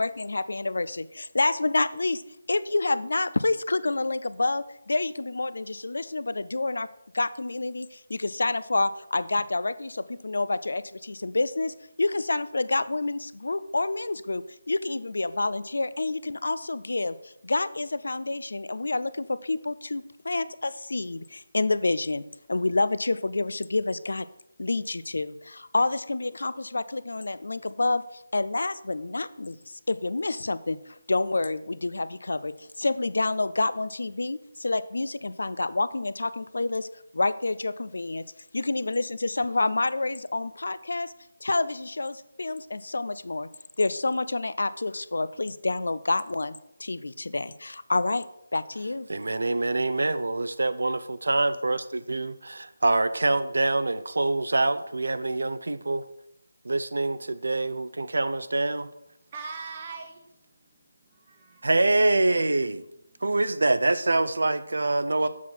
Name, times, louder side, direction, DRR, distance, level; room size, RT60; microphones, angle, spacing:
voice 1, 0.0-2.2 2.5-6.9 7.1-24.3 24.6-30.8 31.1-36.9 37.1-38.2 38.5-41.1 41.4-43.5 43.8-48.3 48.5-49.1, left 2 dB, 75° left, 15 dB, 0.4 m, -28 dB
voice 2, 49.1-56.0 56.6-58.9 61.6-62.8 63.2-65.3, right 2 dB, 75° right, 13 dB, 0.5 m, -25 dB
voice 3, 59.3-60.3 60.7-61.7 63.1-63.2 65.2-65.3, right 4 dB, 25° right, 3 dB, 0.9 m, -41 dB
7.3 x 4.1 x 6.0 m, 0.81 s
figure-of-eight pair, 170°, 0 cm